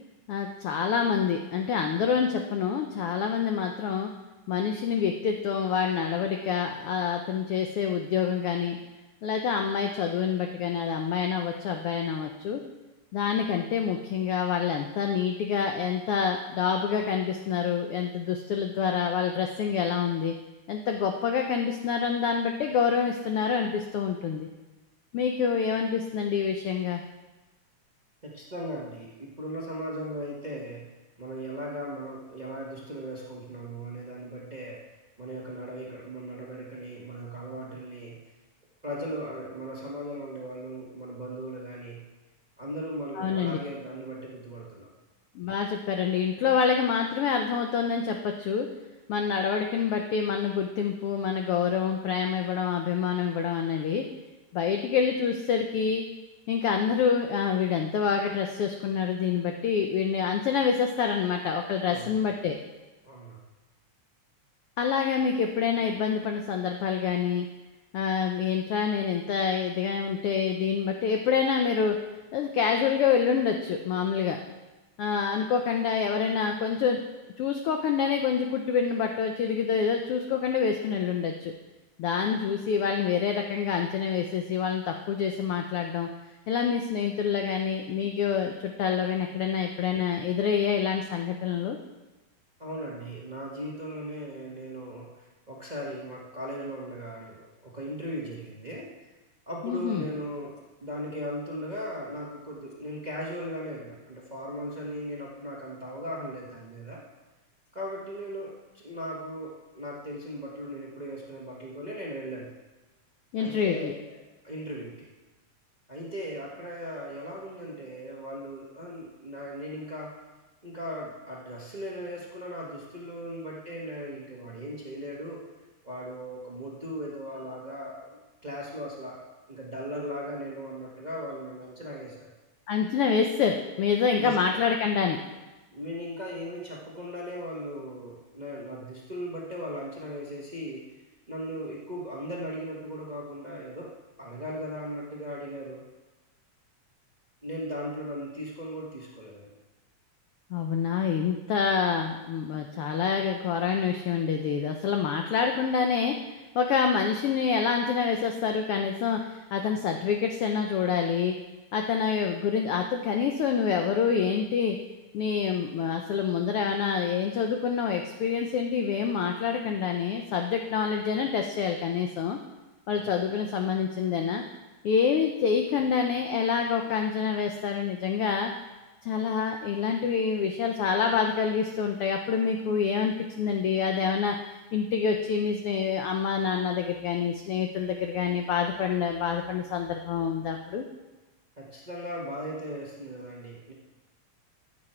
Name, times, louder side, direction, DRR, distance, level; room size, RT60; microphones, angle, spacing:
voice 1, 0.3-4.1 4.5-8.8 9.2-12.6 13.1-20.3 20.7-24.5 25.1-27.0 43.2-43.6 45.3-48.7 49.1-54.1 54.5-56.0 56.5-62.6 64.8-67.5 67.9-72.0 72.3-74.4 75.0-77.0 77.4-81.5 82.0-86.1 86.5-91.8 99.6-100.1 113.3-113.9 132.7-135.2 150.5-161.4 161.7-164.8 165.1-172.4 172.9-174.4 174.8-178.5 179.0-190.8, left 7 dB, 80° left, 4 dB, 1.3 m, -27 dB
voice 2, 28.2-30.9 31.2-34.8 35.2-38.2 38.8-42.0 42.6-44.9 61.8-62.1 63.0-63.4 92.6-98.9 99.5-107.0 107.7-112.5 113.4-114.2 114.4-115.1 115.9-120.1 120.6-125.4 125.8-129.2 129.5-132.3 134.1-134.4 135.7-140.8 141.3-143.9 144.2-145.8 147.4-149.5 172.9-173.1 191.6-193.7, equal, 70° right, -4 dB, 0.4 m, -38 dB
14.5 x 8.2 x 4.4 m, 1.1 s
omnidirectional pair, 3.4 m